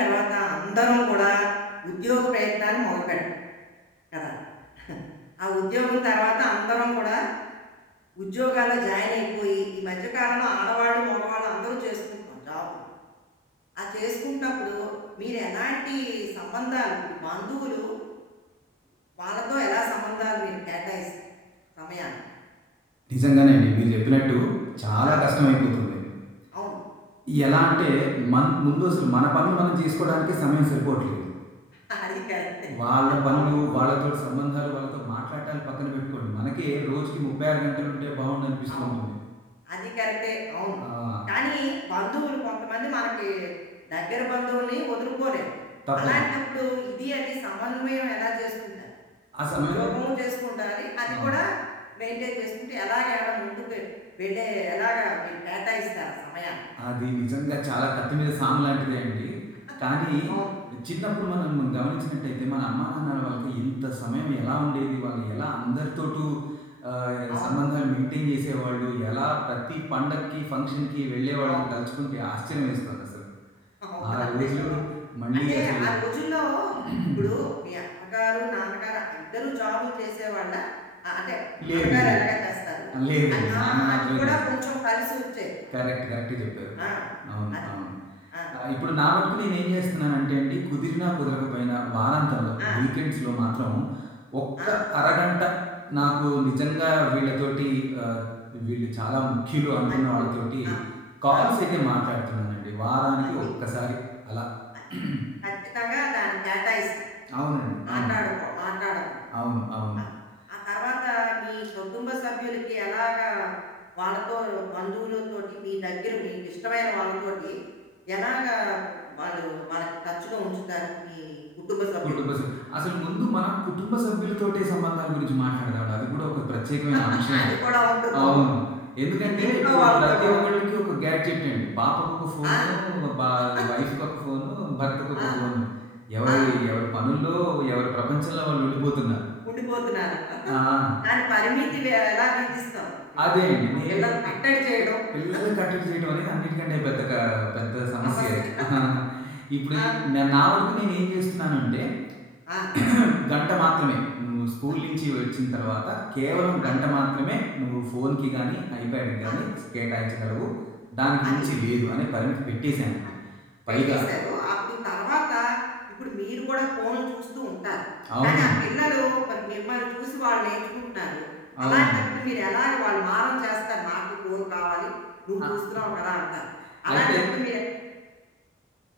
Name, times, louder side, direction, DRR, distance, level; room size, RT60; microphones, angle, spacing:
voice 1, 0.0-1.5 1.8-3.2 4.1-4.3 4.8-5.0 5.4-7.3 8.2-12.8 13.8-17.9 19.2-21.0 21.8-22.1 25.0-25.2 26.5-26.8 31.9-32.5 33.3-33.6 38.7-38.9 39.7-40.8 41.3-43.5 43.9-45.5 46.0-48.9 49.5-51.6 52.0-53.8 54.2-56.6 60.3-60.5 67.3-67.6 71.4-71.7 73.8-74.8 75.3-76.8 77.2-80.7 81.0-82.9 83.3-85.7 86.8-87.1 87.5-87.6 88.3-88.5 92.6-92.8 94.6-94.8 99.9-100.0 100.6-100.8 101.3-101.4 105.4-106.9 107.9-109.2 110.0-110.1 110.5-113.5 114.0-117.6 118.1-121.4 121.7-122.2 126.9-128.5 129.2-130.4 132.4-132.7 133.4-133.6 135.1-135.4 136.2-136.5 139.4-140.5 141.0-143.2 143.9-145.0 148.0-148.3 148.6-148.7 149.7-150.0 152.5-152.7 156.6-156.8 159.2-159.4 161.2-161.5 163.7-165.6 166.0-167.8 168.2-171.3 171.6-174.9 175.3-176.4 176.8-177.6, left 2 dB, 55° left, -2 dB, 0.6 m, -27 dB
voice 2, 23.1-24.5 24.8-26.0 27.3-31.2 32.7-39.1 40.8-41.2 45.9-46.2 49.3-49.9 51.1-51.3 56.8-59.4 59.8-60.3 60.7-66.4 66.8-73.2 74.0-75.9 76.7-77.3 81.6-82.1 82.9-84.3 85.7-86.7 87.2-87.9 88.5-94.1 94.3-95.5 95.9-98.2 98.5-100.8 101.2-104.0 104.3-104.5 104.9-105.2 107.3-108.2 109.3-110.0 122.0-127.5 128.1-128.6 129.0-135.6 136.1-139.2 140.4-141.0 143.2-144.3 144.8-144.9 145.1-151.9 152.7-159.5 159.7-160.5 160.9-163.1 163.7-164.0 168.1-168.6 171.5-172.0 175.4-175.5 176.9-177.3, equal, 30° right, -2 dB, 0.5 m, -25 dB
3.6 x 3.2 x 2.2 m, 1.3 s
head